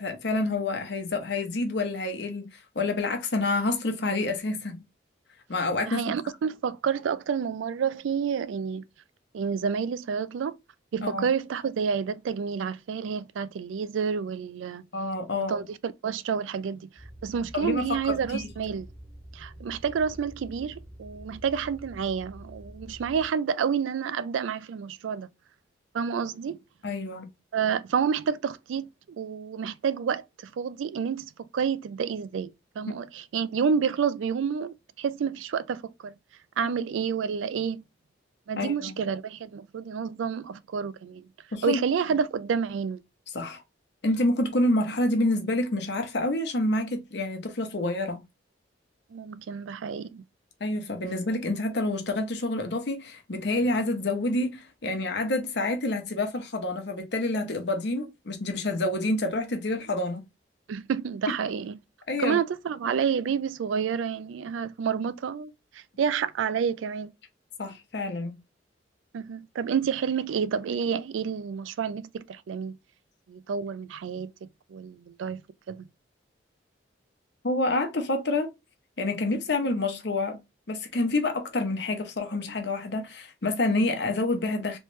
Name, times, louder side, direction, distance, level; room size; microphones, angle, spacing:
voice 1, 0.0-4.8 5.5-6.2 11.0-11.3 14.9-15.6 17.5-18.5 26.8-27.3 38.6-39.0 41.5-41.8 43.3-43.6 44.0-48.2 50.6-60.2 62.1-62.4 67.6-68.3 77.4-78.5 79.0-80.4 80.7-84.8, left 2 dB, 60° left, 0.8 m, -28 dB
voice 2, 5.8-8.8 9.3-10.6 10.9-14.8 15.5-16.9 17.2-18.9 19.3-25.3 25.9-26.6 27.5-36.1 36.6-37.8 38.5-41.3 41.6-43.0 49.1-50.2 60.7-61.8 62.2-67.1 69.1-72.7 73.3-74.3 74.7-75.4 75.7-75.9, right 6 dB, 85° right, 0.3 m, -29 dB
sound 1, 17.0-23.3, right 1 dB, 15° left, 1.1 m, -47 dB
3.2 x 3.2 x 3.0 m
head